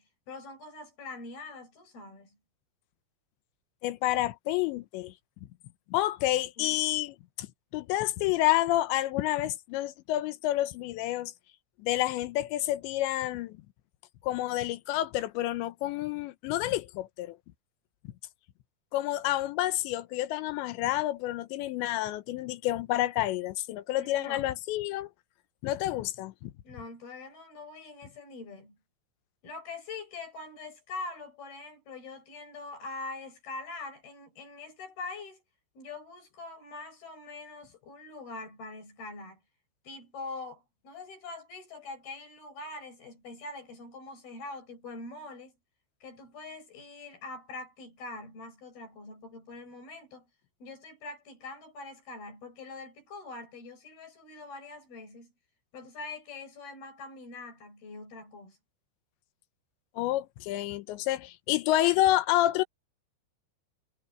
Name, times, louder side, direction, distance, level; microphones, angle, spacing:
voice 1, 0.0-2.4 6.6-6.8 24.0-24.5 26.6-28.8 29.4-35.4 35.7-39.4 39.8-45.5 46.0-50.3 50.6-55.3 55.7-58.6, left 3 dB, 55° left, 7.6 m, -43 dB
voice 2, 3.8-5.1 5.9-7.5 7.7-11.3 11.8-13.6 14.2-17.4 18.9-25.1 25.6-26.5 60.0-62.6, left 15 dB, 80° left, 3.0 m, -29 dB
omnidirectional pair, 5.5 m